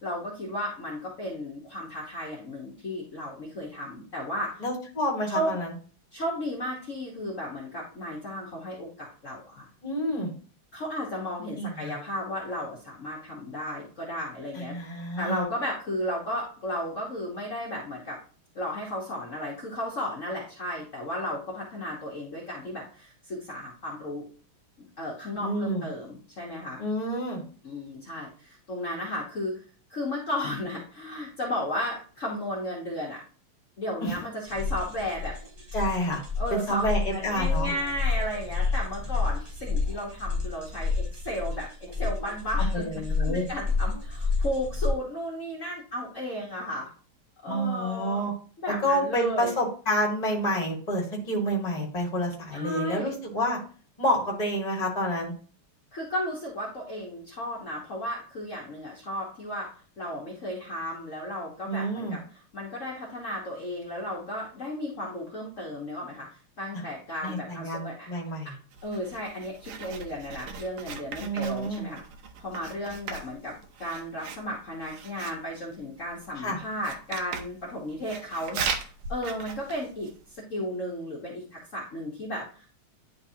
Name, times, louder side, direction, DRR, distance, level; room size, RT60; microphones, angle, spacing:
voice 1, 0.0-4.6 5.3-5.6 6.1-9.6 10.7-14.8 15.2-18.2 18.5-24.3 24.8-26.8 27.6-29.6 29.9-33.2 33.8-35.3 36.4-36.8 37.1-46.9 47.4-48.3 48.6-49.5 52.5-53.1 55.9-59.7 60.0-62.2 62.5-68.1 68.4-68.5 68.8-72.0 72.4-82.7, left 1 dB, 40° left, -3 dB, 1.6 m, -34 dB
voice 2, 4.6-5.7 9.8-10.3 11.6-12.0 14.5-15.4 25.3-25.9 26.8-27.4 34.0-34.2 35.7-36.2 36.5-37.7 42.6-43.5 47.5-48.3 48.7-53.6 54.0-55.3 61.6-62.2 66.7-66.8 67.2-68.6 71.2-71.9 76.4-76.6, equal, 20° left, 0 dB, 1.9 m, -29 dB
sound 1, 34.5-44.9, left 4 dB, 20° right, 1.6 m, -29 dB
Writing, 68.7-80.3, right 5 dB, 80° right, 1.7 m, -39 dB
10.5 x 4.0 x 2.9 m, 0.40 s
omnidirectional pair, 2.3 m